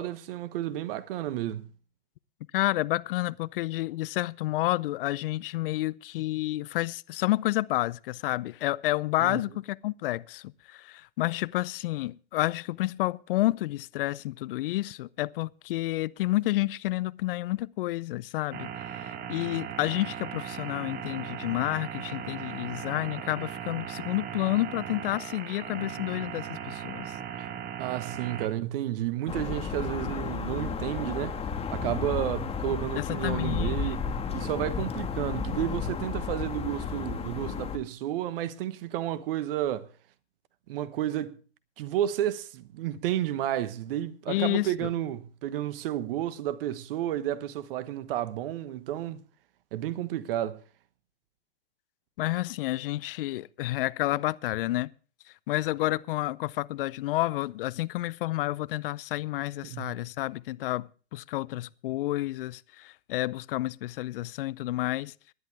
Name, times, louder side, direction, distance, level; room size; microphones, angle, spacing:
voice 1, 0.0-1.7 9.2-9.4 27.8-31.4 31.7-39.9 40.7-41.4 41.8-49.2 49.7-50.6 59.6-60.0, right 12 dB, 55° right, 1.2 m, -31 dB
voice 2, 2.5-18.7 19.0-27.2 33.0-33.9 44.3-44.9 52.2-54.9 55.5-65.1, left 17 dB, 55° left, 0.6 m, -30 dB
sound 1, 18.5-28.5, right 9 dB, 25° right, 1.3 m, -38 dB
sound 2, 29.3-37.8, left 6 dB, 15° left, 1.5 m, -33 dB
18.5 x 11.0 x 3.4 m
hypercardioid pair, 110°, 34 cm